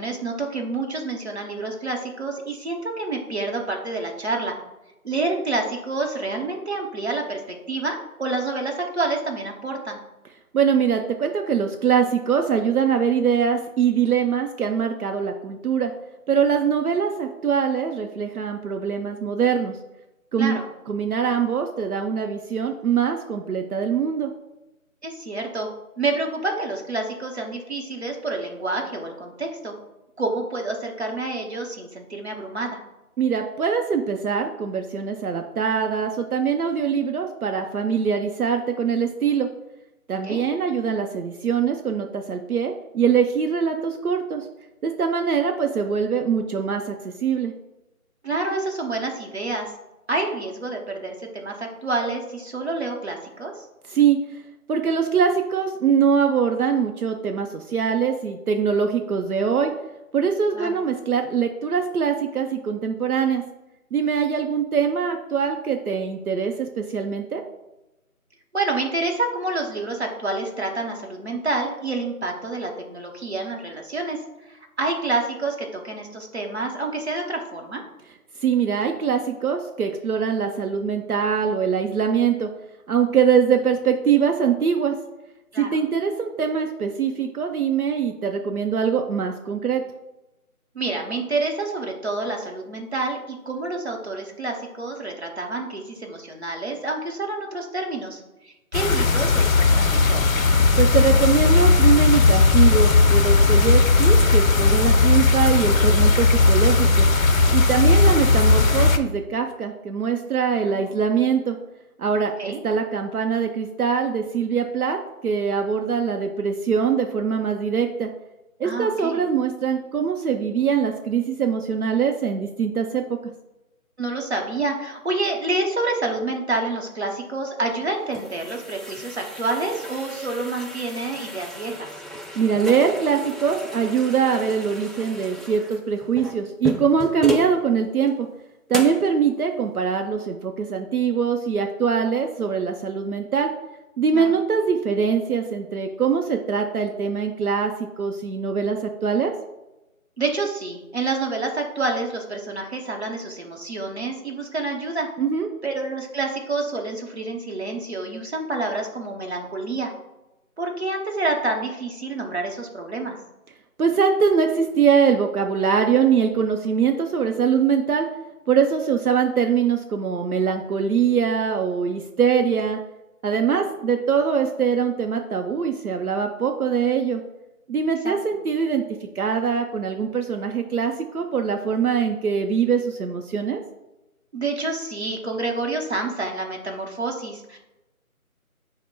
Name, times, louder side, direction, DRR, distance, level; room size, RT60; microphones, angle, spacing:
voice 1, 0.0-4.6 5.0-7.4 7.7-10.0 20.4-20.7 25.0-25.7 26.0-29.8 30.2-32.8 40.2-40.4 48.2-49.7 50.1-53.5 60.5-60.8 68.5-77.8 85.5-85.8 90.7-100.3 110.6-111.0 112.4-112.6 118.6-119.2 124.0-131.9 144.1-144.2 150.2-155.1 155.6-159.9 160.6-163.1 173.6-173.7 178.0-178.1 184.3-187.6, right 2 dB, 45° right, 1 dB, 0.8 m, -28 dB
voice 2, 10.5-15.9 16.3-19.8 20.3-20.6 20.9-24.3 33.2-39.5 40.1-44.5 44.8-47.5 53.9-54.2 54.7-59.7 60.1-63.4 63.9-67.4 78.4-82.5 82.9-85.0 85.6-89.8 100.8-107.1 107.5-111.6 112.0-115.0 115.2-118.1 118.6-123.0 132.4-138.3 138.7-143.5 144.0-149.3 155.2-155.5 163.8-168.1 168.5-172.8 173.2-177.2 177.7-183.6, right 7 dB, 75° right, 4 dB, 0.6 m, -22 dB
sound 1, 98.7-109.0, left 3 dB, 65° left, 0.5 m, -16 dB
sound 2, 127.7-137.6 138.1-138.2 138.7-139.1, left 1 dB, ahead, 0.4 m, -34 dB
5.2 x 2.1 x 4.4 m, 0.98 s
figure-of-eight pair, 175°, 44 cm